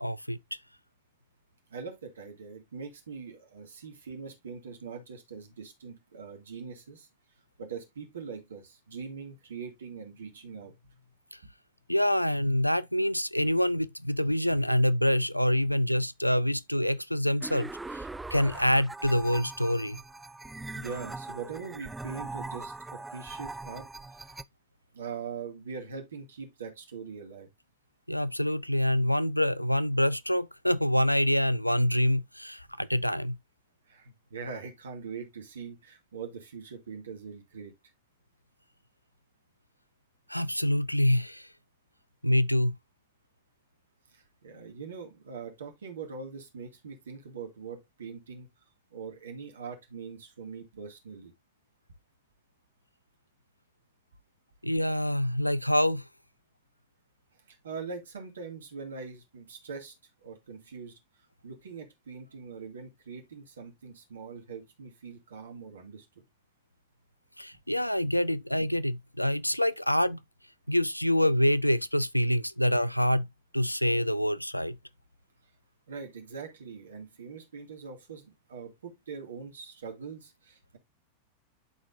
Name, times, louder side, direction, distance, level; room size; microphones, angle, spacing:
voice 1, 0.0-0.4 11.9-18.1 18.3-20.0 28.1-33.4 40.3-41.5 42.2-42.8 54.6-56.0 67.4-70.2 70.7-73.3 73.5-74.8, left 1 dB, 90° left, 0.4 m, -26 dB
voice 2, 1.7-7.1 7.6-11.0 20.8-24.4 24.9-27.5 33.9-37.7 44.1-48.5 48.9-51.3 57.5-59.9 60.2-61.0 61.4-66.2 75.9-80.8, right 5 dB, 65° right, 2.1 m, -42 dB
sound 1, 17.4-24.4, right 2 dB, 10° right, 0.4 m, -41 dB
12.0 x 4.2 x 2.6 m
figure-of-eight pair, 90°, 0 cm